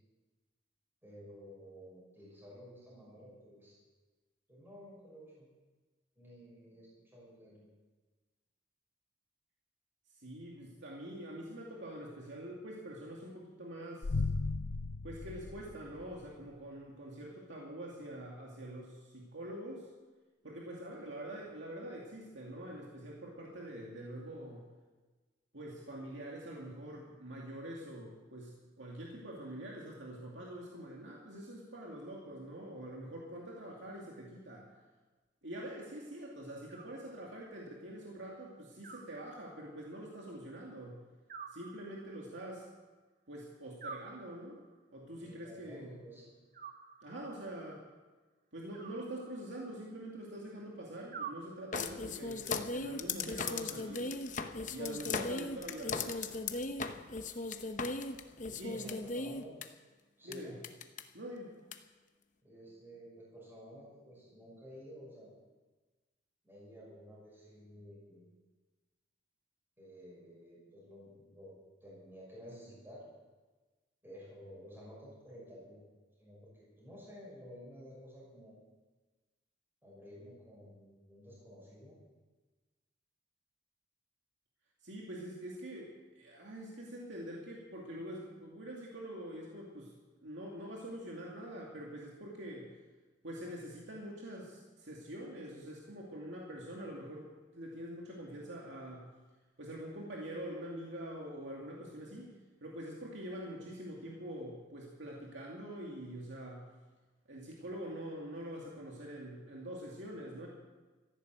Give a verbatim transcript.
pero utilizarlo de esta manera, pues, pues no, nunca lo he hecho, ni, ni he escuchado de alguien. Sí, pues a mí, a mí sí me ha tocado en especial, pues personas un poquito más, pues que les cuesta, ¿no? O sea, como con, con cierto tabú hacia, hacia los psicólogos, porque pues a ver, la verdad, la verdad existe, ¿no? En especial por parte de, de luego, pues familiares a lo mejor mayores o pues cualquier tipo de familiares, hasta los papás lo ves como de, nah, pues eso es para los locos, ¿no? O a lo mejor ponte a trabajar y se te quita. Y a ver, sí es cierto, o sea, si te pones a trabajar y te entretienes un rato, pues sí se te baja, pero pues no lo estás solucionando. Simplemente lo estás, pues, postergando, ¿no? O tú sí crees Postergando, que, pues, ajá, o sea, pues no, no lo estás procesando, simplemente lo estás dejando pasar, pues no se trata de eso, This was que the en beat, algún this was the momento beat, this ya was the después de beat, otra this vez. was the beat, this was the beat, this Sí, was the bueno, beat. no, Sí, sí, dime. No, dime. este, pues personalmente, pues nunca he ido, o sea, maybe alguna vez sí, eh, pues lo, lo tenía que necesitar, pero, o sea, no tanto por el tabú, sino porque, pues no sé, la verdad me da cosa como abrirme con un desconocido. Sí, pues es, es que, ah, es que es entender que, porque luego es, voy a ir al psicólogo y es como, pues, no, no va a solucionar nada, pero pues es porque, pues se necesitan muchas sesiones, o sea, es como con una persona, a lo mejor le tienes mucha confianza a, pues, algún compañero, alguna amiga o, o alguna cuestión así, pero pues es porque llevan muchísimo tiempo, pues, platicando y, o sea, el psicólogo no, no lo vas a conocer en, en dos sesiones, ¿no?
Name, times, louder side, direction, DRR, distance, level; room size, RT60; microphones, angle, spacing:
voice 1, 1.0-3.8 4.5-5.5 6.2-7.7 45.1-46.4 58.4-59.5 60.2-60.5 62.4-65.4 66.4-68.3 69.8-71.6 71.8-73.1 74.0-75.8 76.2-78.6 79.8-82.0, equal, 10° right, -6 dB, 5.9 m, -52 dB
voice 2, 10.2-14.2 15.0-19.9 20.4-24.7 25.5-34.7 35.4-41.0 41.5-42.7 43.3-44.6 44.9-46.0 47.0-47.8 48.5-54.2 54.7-56.2 58.6-59.0 60.2-60.6 61.1-61.6 84.8-89.9 90.2-92.7 93.2-97.3 97.5-99.1 99.6-102.3 102.6-106.7 107.3-110.5, right 1 dB, 70° right, -3 dB, 2.4 m, -45 dB
sound 1, 14.0-16.3, left 3 dB, 85° left, 0.7 m, -36 dB
Animal, 36.7-37.6 38.8-39.8 41.3-42.4 43.8-44.8 46.5-47.4 48.7-49.8 51.1-52.0 53.3-54.3, right 6 dB, 45° right, 1.0 m, -50 dB
sound 2, 51.7-59.6 60.3-60.4 60.6-61.0 61.7-61.8, left 3 dB, 40° left, 0.8 m, -37 dB
14.0 x 11.5 x 8.0 m, 1.3 s
head